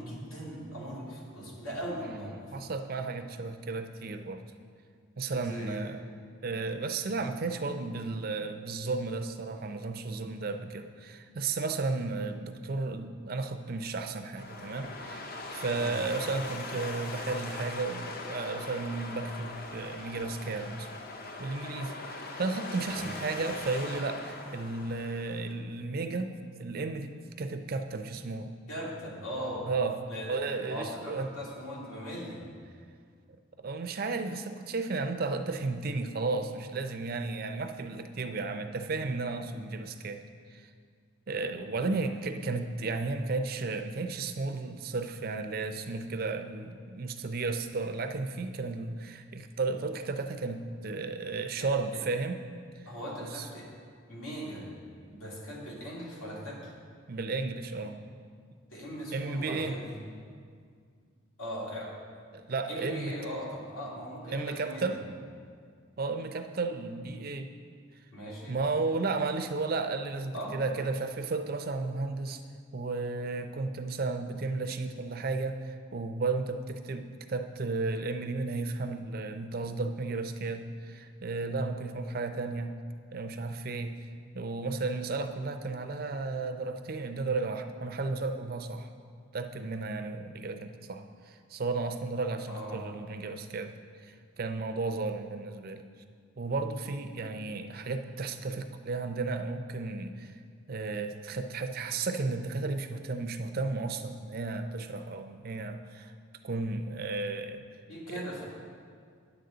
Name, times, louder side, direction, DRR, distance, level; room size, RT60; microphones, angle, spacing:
voice 1, 0.0-2.5 5.3-5.8 15.7-15.9 22.9-23.1 28.7-29.7 30.1-30.3 30.7-32.4 51.6-51.7 52.9-53.7 54.1-54.7 55.1-56.7 58.7-60.0 61.4-61.9 62.7-64.9 68.1-68.6 70.3-70.6 92.5-92.8 107.9-108.4, equal, 85° left, -5 dB, 2.4 m, -39 dB
voice 2, 2.5-4.4 5.2-6.0 6.4-20.9 21.4-26.3 26.6-27.1 27.4-28.5 29.7-30.0 30.3-31.3 33.6-40.2 40.5-40.7 41.3-52.4 53.3-53.5 57.1-58.0 59.1-59.7 62.3-63.1 64.3-65.0 66.0-67.5 68.5-72.4 72.7-82.7 83.1-84.0 84.3-88.9 89.3-93.8 94.0-95.8 96.4-100.3 100.7-106.1 106.4-107.6 108.1-108.2, right 3 dB, 45° right, 7 dB, 0.4 m, -33 dB
sound 1, 14.4-25.6, left 2 dB, 45° left, 0.7 m, -41 dB
9.9 x 8.0 x 3.8 m, 2.1 s
head